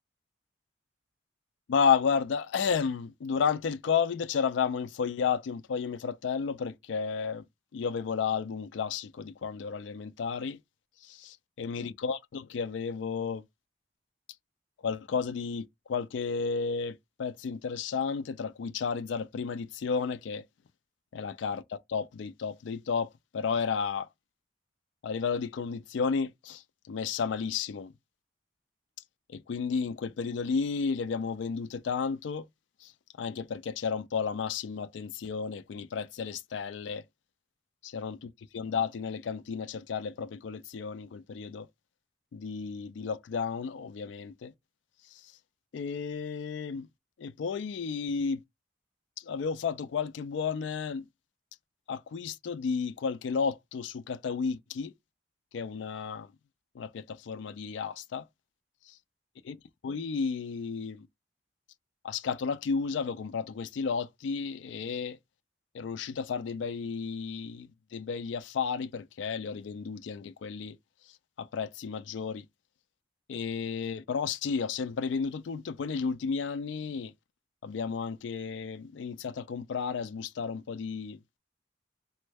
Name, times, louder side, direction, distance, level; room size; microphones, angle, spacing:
voice 1, 1.7-7.4 7.7-10.6 11.0-13.4 14.8-20.4 21.1-24.1 25.0-26.6 26.9-27.9 29.5-32.4 32.8-32.9 33.2-37.0 37.8-41.7 42.3-44.5 45.7-46.9 47.2-48.4 49.2-51.1 51.9-54.9 55.5-56.3 56.8-58.2 58.9-59.0 59.4-59.6 59.8-61.1 62.0-65.2 65.7-70.8 71.4-72.4 73.3-77.1 77.6-81.2, left 6 dB, 85° left, 0.4 m, -32 dB
3.1 x 2.1 x 3.3 m
head